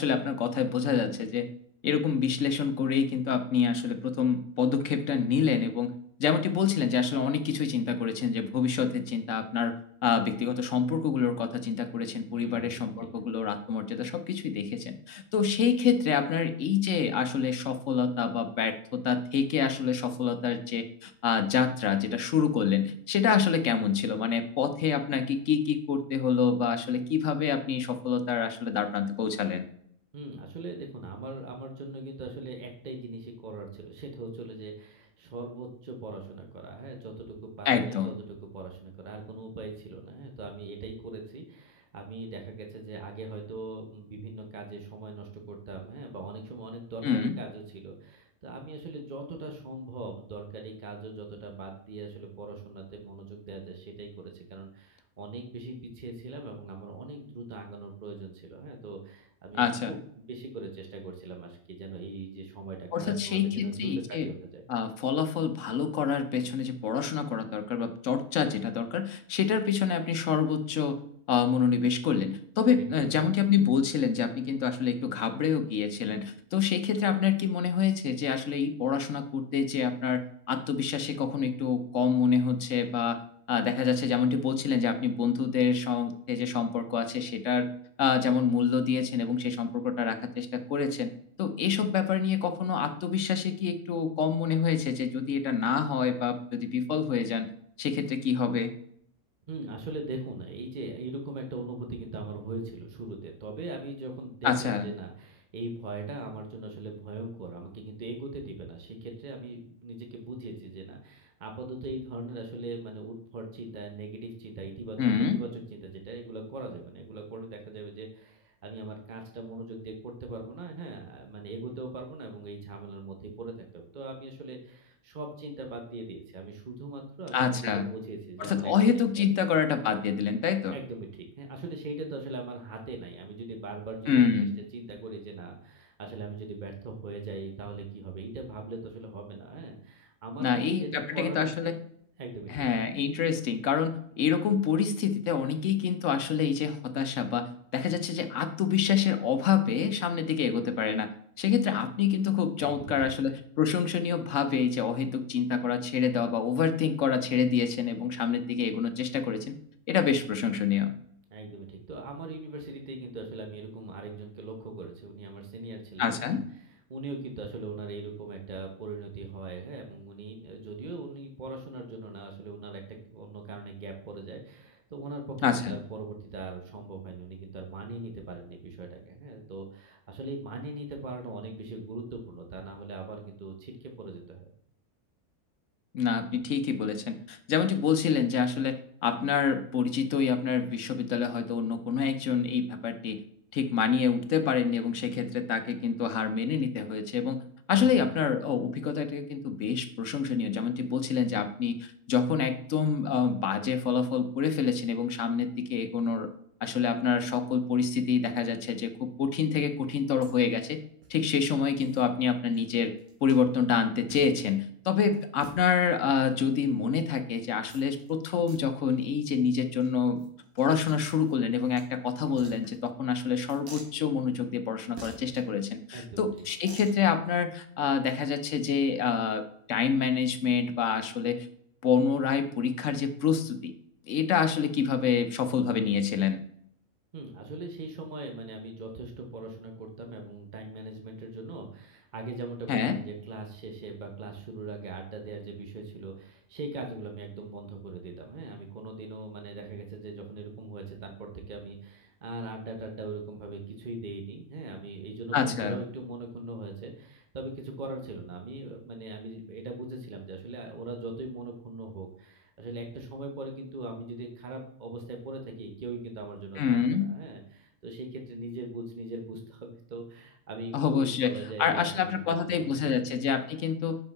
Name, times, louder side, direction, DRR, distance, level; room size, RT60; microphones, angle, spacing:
voice 1, 0.0-1.5 1.8-5.9 6.2-9.7 10.0-29.7 37.7-38.1 47.0-47.4 59.6-59.9 62.9-64.3 64.7-71.0 71.3-80.2 80.5-83.2 83.5-87.7 88.0-91.1 91.4-97.5 97.8-98.7 104.4-104.9 115.0-115.4 127.3-127.9 128.4-130.8 134.1-134.6 140.4-141.7 142.5-151.1 151.4-159.6 159.9-161.0 166.0-166.5 175.4-175.8 185.9-193.2 193.5-206.3 206.6-210.8 211.1-212.9 213.2-220.2 220.6-229.4 229.7-231.5 231.8-233.7 234.1-236.4 242.7-243.0 255.3-255.8 266.6-267.2 270.7-271.3 271.6-274.0, left 7 dB, 65° left, 10 dB, 0.9 m, -27 dB
voice 2, 12.3-13.1 30.1-64.6 72.8-73.1 99.5-115.0 115.3-129.3 130.7-134.5 134.7-140.5 140.8-141.7 142.2-142.6 152.6-153.1 161.3-166.4 166.9-184.5 197.7-198.1 225.9-226.4 237.1-273.0, right 3 dB, 35° right, 4 dB, 0.9 m, -40 dB
sound 1, 210.2-210.3 210.6-210.7 211.0-211.1 211.8-212.0 212.5-212.7 213.0-213.4 213.7-213.8 214.1-214.5 215.1-216.4 217.7-218.1 218.3-218.6 218.9-219.0 219.3-219.5 219.7-219.9 220.2-221.8 222.2-223.0 223.4-223.9 225.0-225.4 226.3-226.9, right 3 dB, 80° right, 2.0 m, -49 dB
5.6 x 5.4 x 4.0 m, 0.65 s
omnidirectional pair, 1.5 m